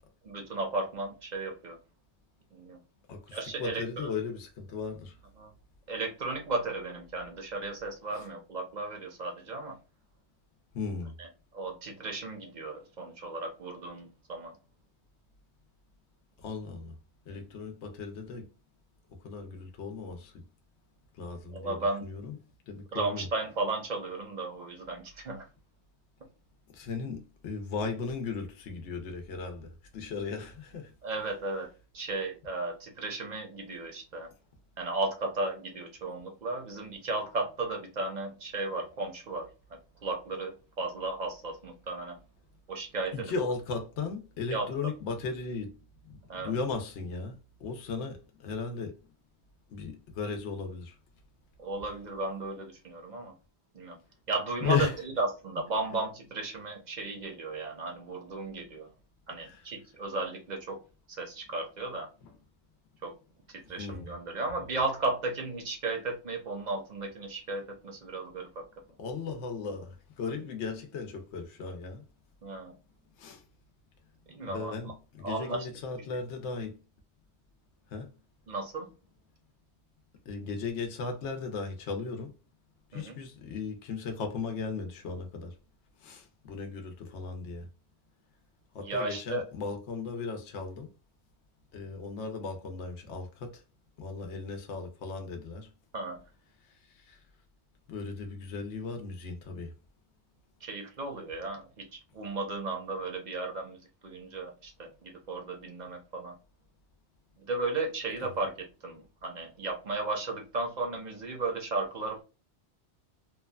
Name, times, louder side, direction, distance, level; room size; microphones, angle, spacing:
voice 1, 0.2-1.8 2.5-2.8 3.3-4.1 5.4-5.5 5.9-9.8 11.2-11.3 11.5-14.6 17.3-17.4 21.5-22.1 22.9-25.5 31.0-34.3 34.8-42.2 42.7-43.3 44.5-44.7 46.3-46.5 51.6-53.3 53.7-54.0 54.3-54.9 55.2-58.9 59.3-60.8 61.1-62.1 63.0-63.1 63.5-68.6 72.4-72.8 74.3-74.7 75.2-75.7 75.9-76.0 78.5-78.9 82.9-83.2 88.8-89.4 95.9-96.2 100.6-106.4 107.4-108.5 108.8-112.2, right 3 dB, 45° right, 0.7 m, -35 dB
voice 2, 3.1-5.2 8.1-8.3 10.7-11.2 16.4-17.0 17.3-18.5 19.2-20.5 21.1-22.4 22.7-23.2 26.7-30.9 43.1-45.8 46.1-49.0 49.7-51.0 54.6-54.9 59.4-59.6 62.2-62.3 63.8-64.2 69.0-72.0 73.2-73.4 74.5-76.8 77.9-78.1 80.2-82.3 82.9-85.6 86.0-87.7 88.7-90.9 91.7-93.6 94.0-95.7 96.7-97.2 97.9-99.7 108.2-108.3, left 4 dB, 75° left, 0.9 m, -36 dB
2.9 x 2.3 x 2.2 m
omnidirectional pair, 1.2 m